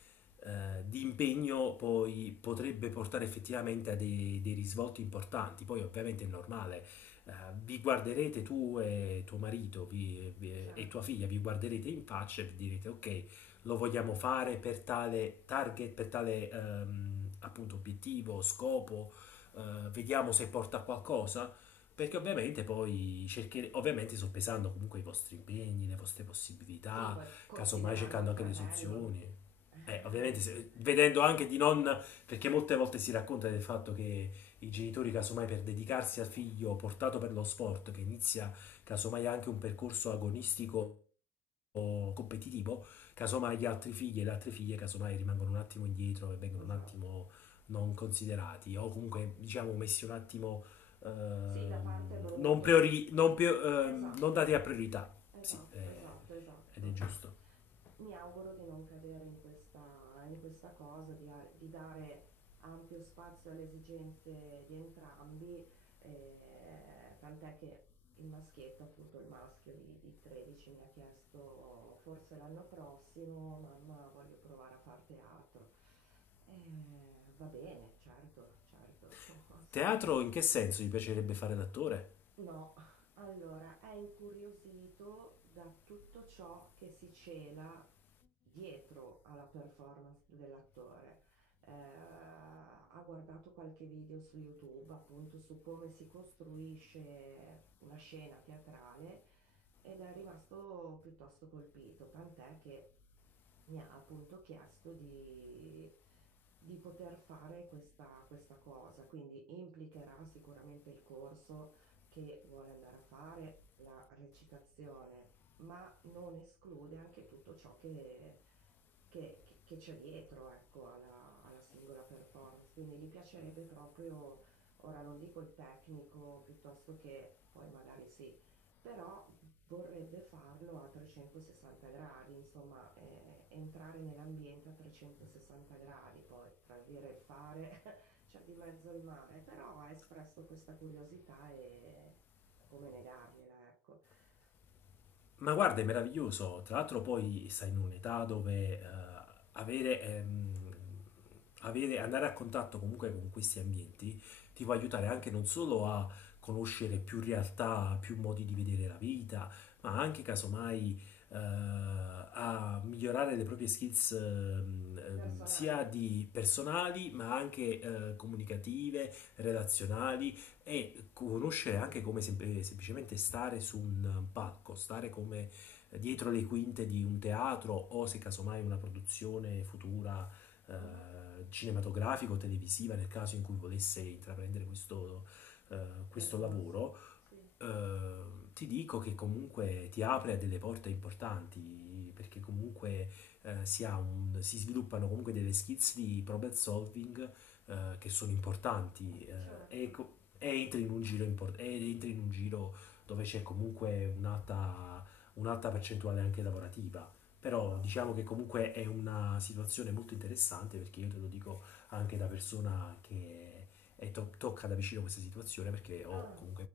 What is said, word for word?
eh, di impegno poi potrebbe portare effettivamente a dei, dei risvolti importanti. Poi ovviamente è normale, eh, vi guarderete tu e tuo marito vi, vi, e tua figlia, vi guarderete in faccia e vi direte ok, lo vogliamo fare per tale target, per tale ehm, appunto obiettivo, scopo, eh, vediamo se porta a qualcosa, perché ovviamente poi cercherete, ovviamente soppesando comunque i vostri impegni, le vostre possibilità, sì, casomai cercando anche le soluzioni. Eh, ovviamente se, vedendo anche di non, perché molte volte si racconta del fatto che i genitori casomai per dedicarsi al figlio portato per lo sport, che inizia casomai anche un percorso agonistico o competitivo, casomai gli altri figli e le altre figlie casomai rimangono un attimo indietro e vengono un attimo non considerati o comunque diciamo messi un attimo eh, sì, da parte non, priori, non, più, eh, esatto. non dati a priorità. Esatto, sì, eh, esatto, esatto. Ed è giusto. Mi auguro di non cadere in questa, in questa cosa, di, di dare ampio spazio alle esigenze di entrambi, eh, tant'è che il maschietto, appunto il maschio di, di tredici mi ha chiesto forse l'anno prossimo, mamma voglio provare a fare teatro. Eh, va bene, certo, certo. Teatro in che senso? Gli piacerebbe fare l'attore? No, allora è incuriosito da tutto ciò che si cela dietro alla performance dell'attore. Eh, ha guardato qualche video su YouTube appunto su come si costruisce una scena teatrale ed è rimasto piuttosto colpito, tant'è che mi ha appunto chiesto di, di poter fare questa, questa cosa, quindi implicherà sicuramente il corso che vuole andare a fare, la recitazione, ma non esclude anche tutto ciò che, che, che c'è dietro, ecco, alla, alla singola performance, quindi gli piacerebbe proprio, ora non dico il tecnico piuttosto che, poi magari sì, però vorrebbe farlo a trecentosessanta gradi, insomma, eh, entrare nell'ambiente a trecentosessanta gradi, poi tra il dire e il fare c'è di mezzo il mare, però ha espresso questa curiosità e come negargliela, ecco. Ma guarda, è meraviglioso, tra l'altro poi stai in un'età dove eh, avere, ehm, avere, andare a contatto comunque con questi ambienti ti può aiutare anche non solo a conoscere più realtà, più modi di vedere la vita, ma anche casomai eh, a migliorare le proprie skills eh, sia di personali ma anche eh, comunicative, relazionali, e conoscere anche come sem- semplicemente stare su un palco, stare come dietro le quinte di un teatro o se casomai una produzione futura eh, cinematografica o televisiva, nel caso in cui volesse intraprendere questo Uh, questo lavoro, uh, ti dico che comunque ti apre a delle porte importanti, perché comunque uh, si, ha un, si sviluppano comunque delle skills di problem solving uh, che sono importanti, uh, e, e entri in un giro import- e entri in un giro dove c'è comunque un'alta, un'alta percentuale anche lavorativa. Però diciamo che comunque è una situazione molto interessante, perché io te lo dico anche da persona che e to- tocca da vicino questa situazione, perché ho comunque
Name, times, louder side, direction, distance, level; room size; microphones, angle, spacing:
voice 1, 0.4-29.3 29.9-41.0 41.7-52.1 52.3-55.1 55.4-56.1 56.8-57.3 79.1-79.3 79.7-82.1 145.4-149.3 149.5-151.0 151.6-187.2 187.6-200.1 200.4-207.1 207.4-213.6 214.0-216.7, left 9 dB, 45° left, 0.4 m, -37 dB
voice 2, 10.6-10.9 22.0-22.4 26.9-29.1 29.7-30.4 46.6-47.0 51.5-52.7 53.8-54.5 55.3-57.0 57.4-57.6 58.0-62.3 62.6-67.8 68.2-80.1 82.4-87.9 88.5-102.9 103.7-106.3 106.6-115.3 115.6-118.7 119.1-142.2 142.7-144.5 165.2-165.8 180.8-181.1 186.2-186.6 187.3-187.5 199.4-200.0 207.7-208.2 216.1-216.5, right 4 dB, 90° right, 0.7 m, -52 dB
3.2 x 3.0 x 3.3 m
cardioid pair, 120°, 5 cm